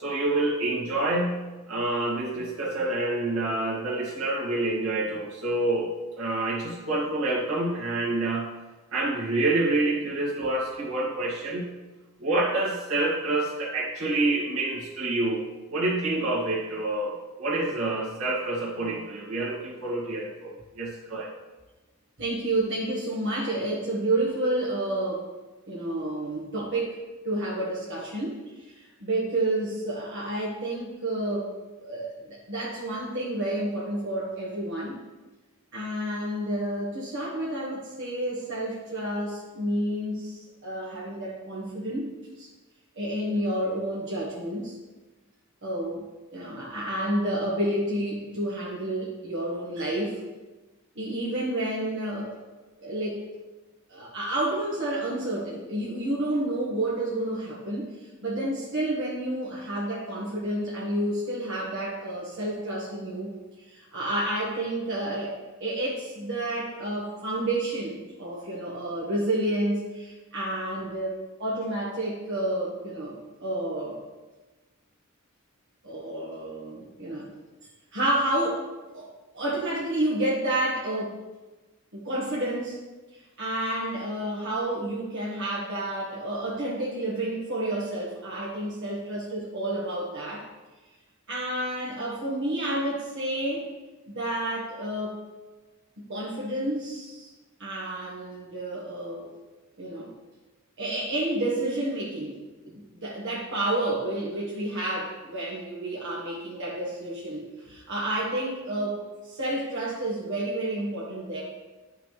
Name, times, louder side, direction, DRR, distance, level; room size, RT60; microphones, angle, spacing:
voice 1, 0.0-1.4 1.7-5.9 6.2-8.5 8.9-11.7 12.2-15.4 15.7-21.3, right 2 dB, 85° right, -5 dB, 2.1 m, -27 dB
voice 2, 22.2-25.2 25.7-27.0 27.2-31.5 31.8-35.0 35.7-42.5 42.9-44.8 45.6-46.0 46.3-50.2 50.9-52.3 52.8-53.2 53.9-57.9 58.2-63.3 63.7-65.3 65.6-74.0 75.8-77.3 77.9-78.7 78.9-81.2 81.9-82.8 83.4-90.5 91.3-93.7 94.1-95.2 96.1-97.3 97.6-99.3 99.8-100.1 100.8-102.4 102.7-111.4, right 1 dB, 60° right, -6 dB, 1.5 m, -30 dB
10.5 x 6.0 x 3.2 m, 1.2 s
head